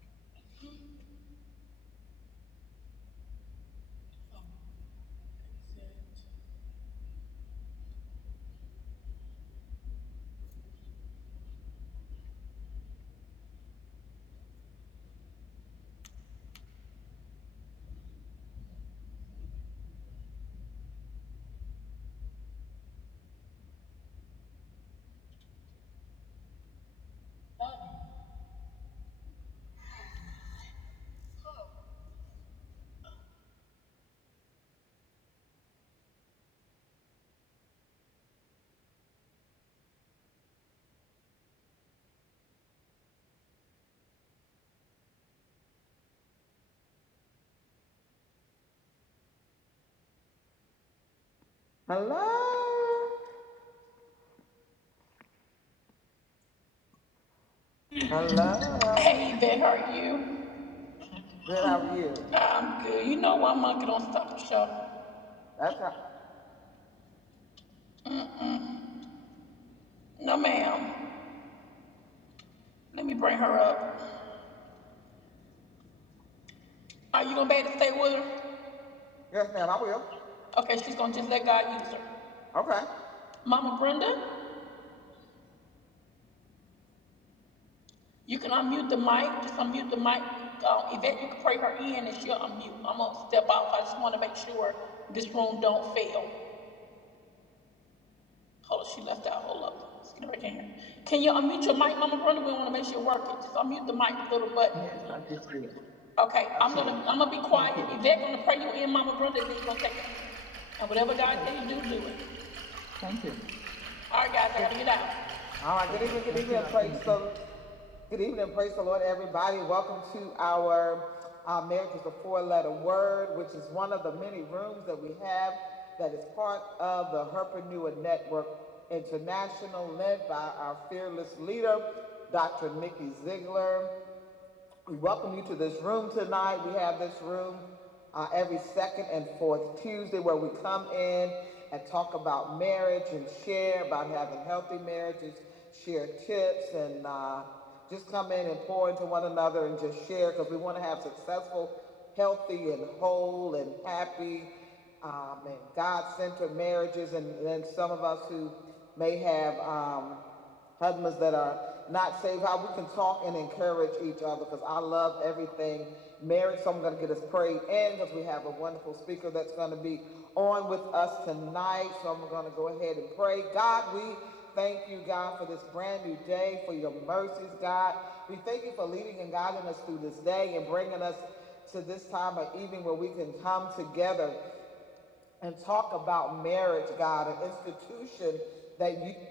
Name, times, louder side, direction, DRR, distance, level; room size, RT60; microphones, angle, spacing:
voice 1, 27.6-28.0 29.8-30.7 31.4-31.7 57.9-60.3 61.0-61.8 62.3-64.7 68.0-68.8 70.1-70.9 72.9-74.2 77.1-78.4 80.5-82.0 83.5-84.2 88.3-90.2 90.6-94.7 95.1-96.3 98.6-99.7 100.2-104.7 106.2-110.3 110.8-112.1 114.1-115.1, left 5 dB, 30° left, 5 dB, 1.9 m, -28 dB
voice 2, 51.9-53.2 58.1-59.1 61.5-62.2 65.6-65.9 79.3-80.0 82.5-82.9 114.6-114.7 115.6-117.3 118.1-125.6 126.0-128.5 128.9-131.8 132.3-133.9 134.9-137.6 138.1-147.5 147.9-151.7 152.1-154.7 155.0-158.5 159.0-160.2 160.8-184.4 185.4-189.1, left 2 dB, 10° left, 5 dB, 0.9 m, -32 dB
voice 3, 104.7-105.7 106.5-106.9 107.5-107.9 111.2-111.5 113.0-113.4 115.9-117.2, equal, 10° right, 7 dB, 1.2 m, -40 dB
Splash splatter, 109.1-119.0, right 3 dB, 85° right, 3.7 m, -43 dB
26.0 x 22.5 x 7.0 m, 2.8 s
cardioid pair, 90°, 20 cm